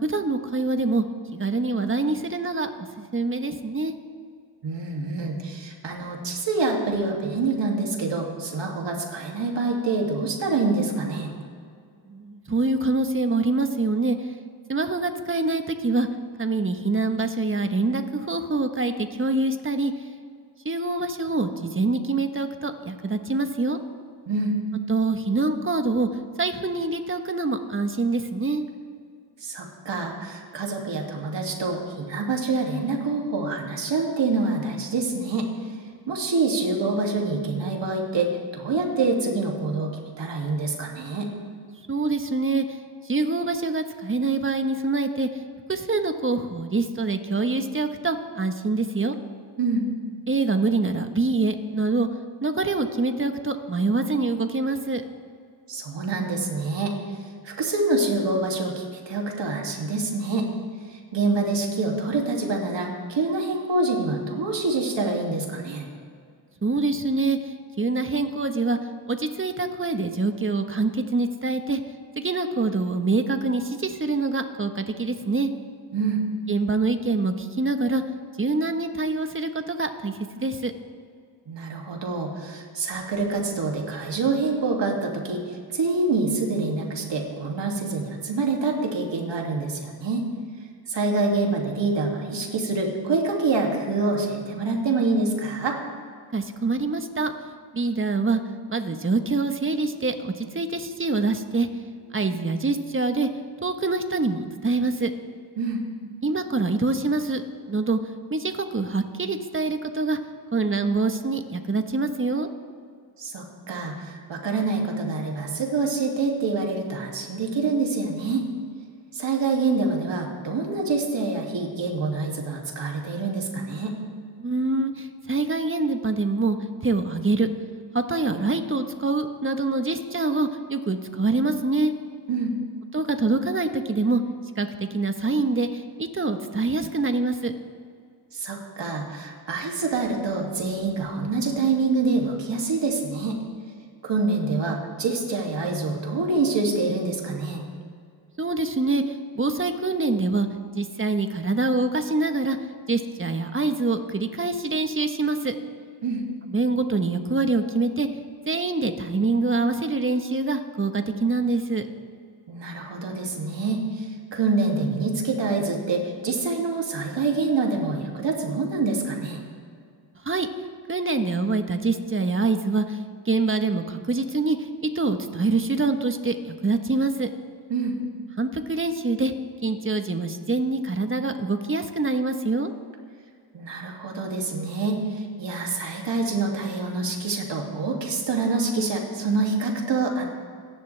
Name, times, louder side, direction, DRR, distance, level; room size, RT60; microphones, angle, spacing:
voice 1, 0.0-1.0 1.3-3.9 12.1-14.3 14.7-16.1 16.4-19.9 20.6-23.8 24.9-26.1 26.4-28.6 41.9-42.8 43.0-45.4 45.7-49.2 50.3-52.1 52.4-55.0 66.6-68.8 69.1-71.8 72.2-75.5 76.5-78.0 78.4-80.7 96.3-97.3 97.7-98.4 98.7-101.7 102.1-103.3 103.6-105.1 106.2-107.4 107.7-108.0 108.3-110.2 110.5-112.5 124.4-126.6 126.8-127.5 127.9-131.9 132.9-134.2 134.6-137.5 148.4-150.5 150.7-152.6 152.9-155.5 156.5-158.1 158.5-161.9 170.2-170.5 170.9-177.3 178.4-179.3 179.6-182.7, right 3 dB, 25° right, 7 dB, 1.3 m, -25 dB
voice 2, 4.6-11.3 24.3-24.5 29.4-35.5 36.1-41.3 49.6-49.9 55.7-56.9 57.4-60.5 60.9-65.9 75.9-76.2 81.5-90.3 90.9-95.8 105.6-105.8 113.2-118.4 119.1-124.0 132.3-132.6 138.3-143.4 144.0-147.6 156.0-156.2 162.5-169.4 177.7-178.0 183.5-190.3, right 3 dB, 65° right, 0 dB, 2.6 m, -26 dB
27.5 x 11.0 x 3.4 m, 2.1 s
cardioid pair, 75°, 47 cm